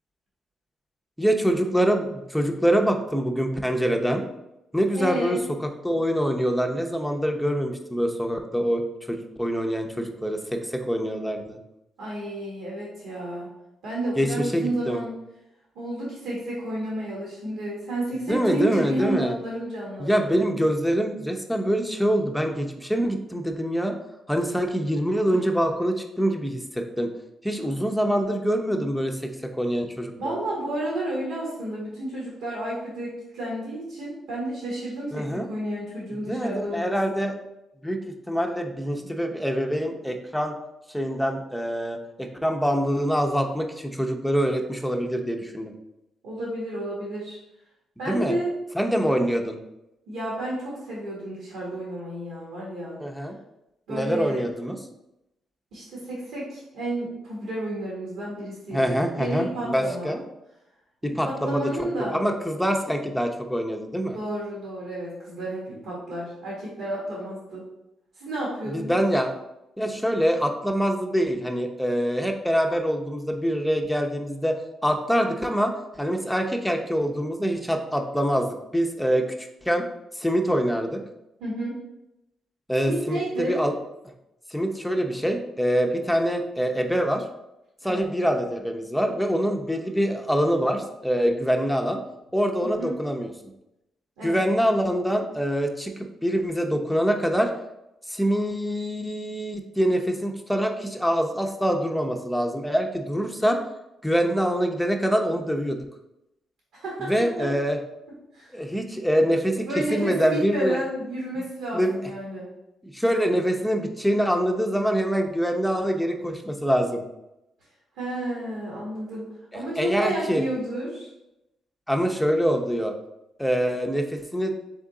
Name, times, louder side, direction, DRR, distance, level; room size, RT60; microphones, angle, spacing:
voice 1, 1.2-4.2 4.7-11.6 14.2-15.0 18.3-19.3 20.0-23.9 24.3-27.1 27.4-30.3 35.1-35.5 36.1-37.3 37.8-40.5 40.9-45.7 48.1-48.4 48.7-49.6 53.0-53.4 53.9-54.8 58.7-60.2 61.0-61.6 62.1-64.2 68.6-69.3 69.8-75.7 76.0-79.8 80.1-81.0 82.7-83.7 84.5-87.2 87.8-92.0 92.3-93.3 94.2-97.5 98.1-103.6 104.0-105.8 107.0-107.8 108.5-110.8 111.7-111.9 112.8-117.0 119.5-120.4 121.9-122.9 123.4-124.5, equal, 5° left, 3 dB, 0.6 m, -25 dB
voice 2, 4.9-5.4 12.0-13.5 13.8-15.2 15.7-20.3 25.3-25.4 30.1-37.3 39.0-39.1 46.2-47.4 48.0-48.5 50.1-53.0 53.9-54.4 55.7-60.1 61.1-62.2 64.1-67.6 68.2-68.9 81.4-81.7 82.8-83.6 87.8-88.0 92.6-92.9 94.2-94.4 106.7-107.1 107.4-107.5 108.3-108.6 109.7-112.5 118.0-121.1, right 1 dB, 85° right, -5 dB, 1.4 m, -31 dB
3.6 x 3.5 x 3.7 m, 0.90 s
supercardioid pair, 60°, 0 cm